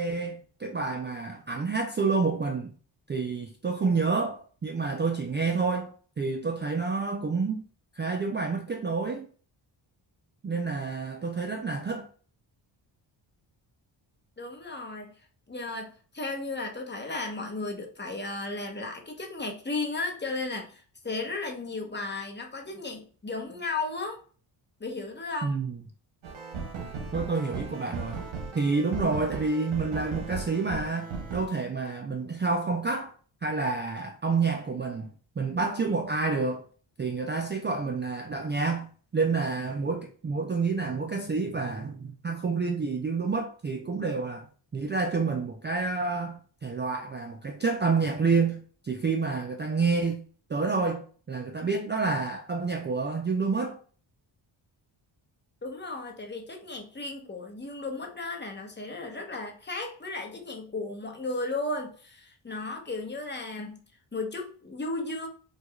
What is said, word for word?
cái bài mà ảnh hát solo một mình thì tôi không nhớ, nhưng mà tôi chỉ nghe thôi thì tôi thấy nó cũng khá giống bài Mất Kết Nối, nên là tôi thấy rất là thích. Đúng rồi. Nhờ, theo như là tôi thấy là mọi người được phải ờ, làm lại cái chất nhạc riêng á, cho nên là sẽ rất là nhiều bài nó có chất nhạc giống nhau á. Bị hiểu tôi Ừ. không? Tôi, tôi hiểu ý của bạn rồi. Thì đúng rồi, tại vì mình là một ca sĩ mà đâu thể mà mình theo phong cách hay là âm nhạc của mình mình bắt chước một ai được, thì người ta sẽ gọi mình là đạo nhạc. Nên là mỗi mỗi tôi nghĩ là mỗi ca sĩ và ha, không riêng gì Dương Đỗ Mất thì cũng đều là nghĩ ra cho mình một cái ờ, thể loại và một cái chất âm nhạc riêng. Chỉ khi mà người ta nghe tới thôi là người ta biết đó là âm nhạc của Dương Đỗ Mất. Đúng rồi, tại vì chất nhạc riêng của Dương Đô Mất đó là nó sẽ rất là rất là khác với lại chất nhạc của mọi người luôn. Nó kiểu như là một chút du dương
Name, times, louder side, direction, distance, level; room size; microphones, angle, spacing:
voice 1, 0.0-2.7 3.1-5.9 6.2-7.6 7.9-9.3 10.4-12.1 25.4-25.8 27.1-28.3 28.5-33.1 33.4-35.1 35.4-36.7 37.0-38.9 39.1-44.5 44.7-50.2 50.5-53.8, right 4 dB, 25° right, 0.4 m, -28 dB
voice 2, 14.4-15.1 15.5-24.2 24.8-25.6 55.6-63.8 64.1-65.3, left 2 dB, 20° left, 0.8 m, -35 dB
sound 1, 26.2-31.5, right 4 dB, 70° right, 0.9 m, -37 dB
4.5 x 2.3 x 2.3 m
cardioid pair, 70°, 48 cm